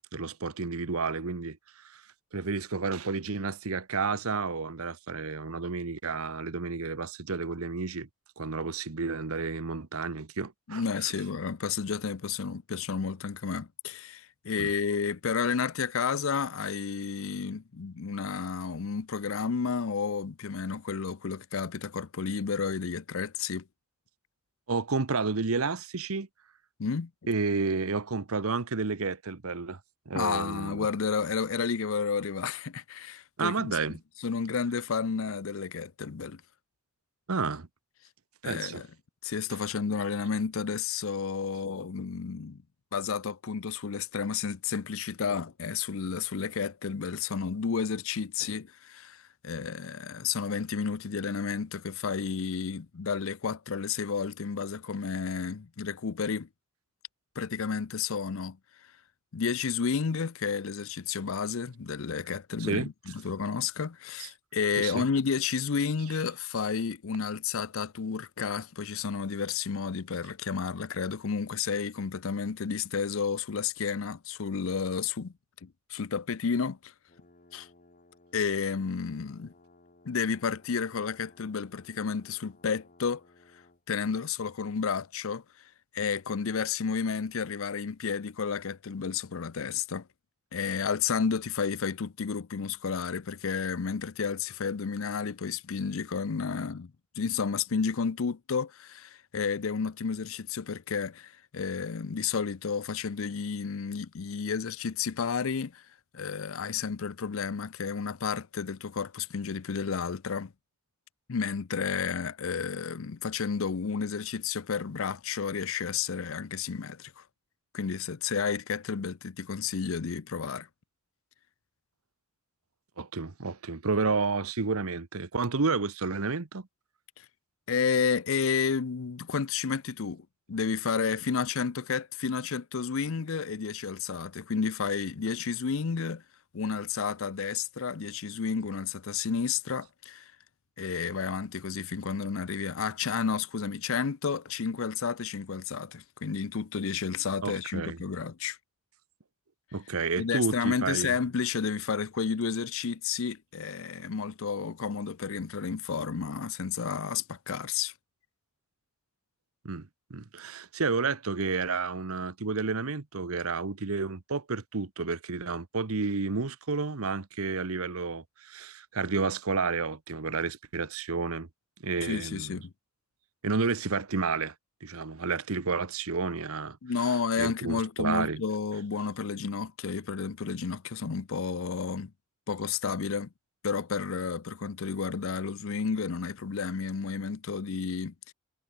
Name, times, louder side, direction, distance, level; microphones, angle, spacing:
voice 1, 0.1-1.6 1.8-2.0 2.3-8.1 8.4-11.1 14.6-14.7 24.7-26.3 27.3-29.8 30.1-30.9 33.4-34.0 37.3-37.7 38.4-38.8 62.6-62.9 64.2-64.3 64.8-65.0 123.0-126.7 147.4-148.0 149.7-151.1 159.6-171.5 171.8-172.6 173.4-174.5 174.8-176.8 177.4-178.4, right 4 dB, 85° right, 1.1 m, -31 dB
voice 2, 10.7-23.6 26.8-27.1 30.1-33.8 34.2-36.4 38.4-38.9 39.2-42.6 42.9-56.5 57.4-58.6 59.3-75.3 75.6-76.9 77.5-77.7 78.3-79.5 80.0-83.2 83.9-85.4 85.9-90.1 90.5-105.8 106.1-110.5 111.3-117.2 117.7-120.7 127.2-127.3 127.7-136.2 136.5-140.3 140.8-148.6 150.2-157.9 172.0-172.7 176.8-182.1 182.5-183.3 183.6-188.3, left 6 dB, 65° left, 0.6 m, -31 dB
sound 1, 77.1-83.8, left 2 dB, 40° left, 5.7 m, -60 dB
head